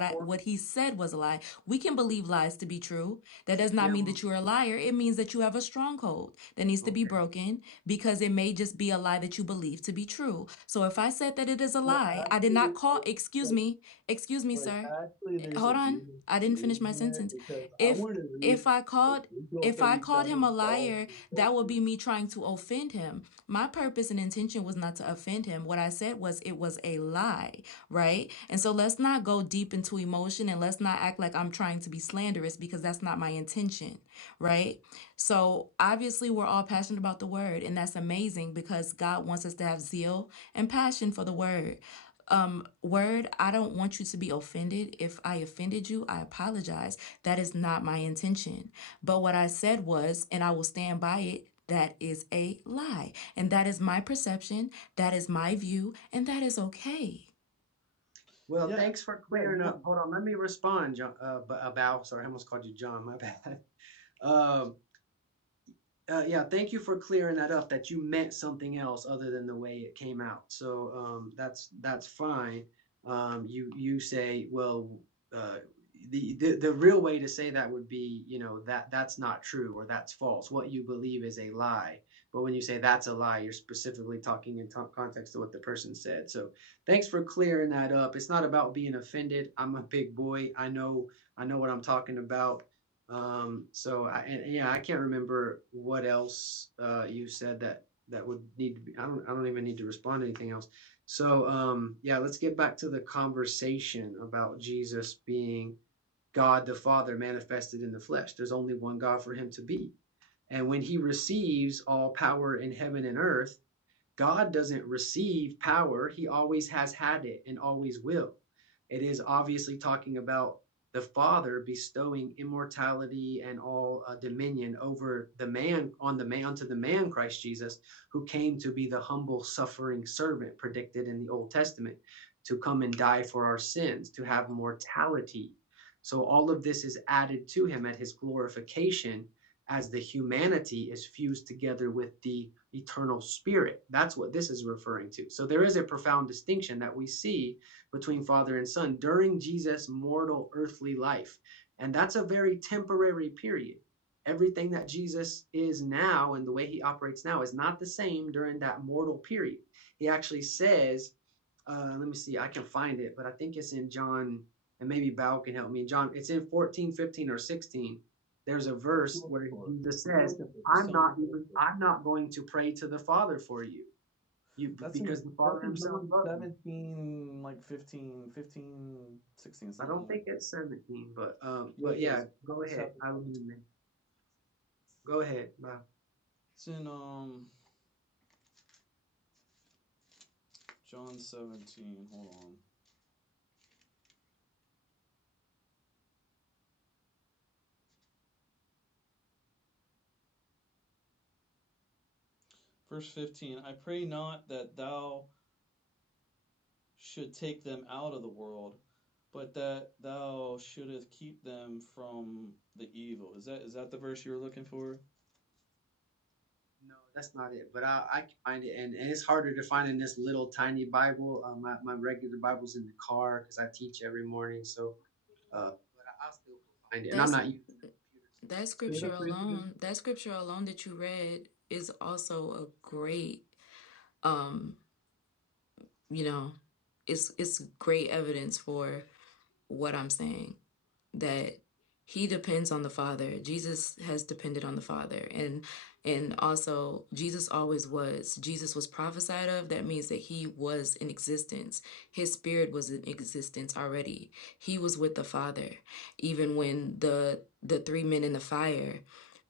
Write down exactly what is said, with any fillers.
what he said was a lie. We can believe lies to be true. That does not mean that you're a liar. It means that you have a stronghold that needs to be broken, because it may just be a lie that you believe to be true. So if I said that it is a lie, I did not call, excuse me, excuse me, sir. Hold on. I didn't finish my sentence. If if I called if I called him a liar, that would be me trying to offend him. My purpose and intention was not to offend him. What I said was it was a lie, right? And so let's not go deep into emotion, and let's not act like I'm trying to be slanderous, because that's not my intention, right? So obviously we're all passionate about the word, and that's amazing, because God wants us to have zeal and passion for the word. Um, word, I don't want you to be offended. If I offended you, I apologize. That is not my intention. But what I said was, and I will stand by it, that is a lie. And that is my perception, that is my view, and that is okay. Well, yeah. Thanks for clearing up. Hold on, let me respond, John, uh, Bao. Sorry, I almost called you John, my bad. Um, uh, yeah, thank you for clearing that up, that you meant something else other than the way it came out. So um, that's that's fine. Um, you you say, well, uh, the, the the real way to say that would be, you know, that that's not true, or that's false. What you believe is a lie. But when you say that's a lie, you're specifically talking in t- context of what the person said. So thanks for clearing that up. It's not about being offended. I'm a big boy. I know I know what I'm talking about. Um, so I, and, yeah, I can't remember what else uh, you said that that would need to be. I don't I don't even need to respond to anything else. So um, yeah, let's get back to the conversation about Jesus being God the Father manifested in the flesh. There's only one God for him to be. And when he receives all power in heaven and earth, God doesn't receive power. He always has had it and always will. It is obviously talking about the Father bestowing immortality and all uh, dominion over the man, on the man, onto the man Christ Jesus, who came to be the humble suffering servant predicted in the Old Testament, to come and die for our sins, to have mortality. So all of this is added to him at his glorification, as the humanity is fused together with the eternal spirit. That's what this is referring to. So there is a profound distinction that we see between Father and Son during Jesus' mortal earthly life. And that's a very temporary period. Everything that Jesus is now and the way he operates now is not the same during that mortal period. He actually says, uh, let me see, I can find it, but I think it's in John, and maybe Bao can help me. John, it's in fourteen, fifteen, or sixteen. There's a verse where Jesus says, I'm not even, I'm not going to pray to the Father for you. You that's because in, the Father himself seventeen, like fifteen, fifteen, sixteen, seventeen. I don't think it's seventeen, but um but yeah, go ahead. I will go ahead. Bye. It's in um John seventeen. Hold on. Verse fifteen, I pray not that thou should take them out of the world, but that thou shouldest keep them from the evil. Is that is that the verse you were looking for? No, that's not it. But I, I can find it, and, and it's harder to find in this little tiny Bible. Uh, my, my regular Bible's in the car because I teach every morning. So, uh, but I'll still find it. And I'm not using the computer. That scripture alone, that scripture alone that you read is also a great, um, you know, it's it's great evidence for what I'm saying, that he depends on the Father. Jesus has depended on the Father, and and also Jesus always was. Jesus was prophesied of. That means that he was in existence. His spirit was in existence already. He was with the Father, even when the the three men in the fire,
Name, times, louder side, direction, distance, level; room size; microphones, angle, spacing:
voice 1, 0.0-13.7 14.1-14.9 15.5-16.0 16.3-17.3 17.8-18.0 18.4-19.2 19.6-21.1 21.3-23.2 23.5-51.4 51.7-57.2 227.1-227.3 228.5-231.4 231.7-233.4 233.7-234.7 236.1-236.6 237.1-239.1 239.7-240.5 241.1-241.6 242.1-259.3, left 5 dB, 70° left, 0.4 m, -31 dB
voice 2, 3.8-4.1 6.8-6.9 58.5-63.6 63.8-64.7 66.1-72.6 73.0-75.0 75.3-75.6 76.0-82.0 82.3-91.0 91.4-92.6 93.1-97.8 98.1-105.7 106.3-109.9 110.5-113.5 114.2-118.3 118.9-120.5 120.9-135.5 136.0-139.2 139.7-142.5 142.7-153.7 154.3-161.1 161.7-164.4 164.8-168.0 168.5-170.3 170.6-173.9 174.6-176.2 179.8-182.2 182.5-183.6 185.1-185.8 216.8-224.9 225.5-225.7 226.2-226.6 226.9-227.6, right 3 dB, 70° right, 0.7 m, -32 dB
voice 3, 11.8-13.0 13.4-13.6 14.5-16.2 16.5-17.2 17.5-18.6 19.3-21.7 58.3-58.9 59.3-59.8 134.5-134.6 169.1-169.7 170.0-171.3 174.8-175.2 175.4-180.4 181.8-182.2 182.5-182.9 183.2-183.3 186.6-187.5 190.9-192.6 202.9-205.2 207.0-208.8 209.3-215.0 228.9-229.6, right 1 dB, ahead, 0.8 m, -41 dB
6.0 x 2.3 x 2.6 m
head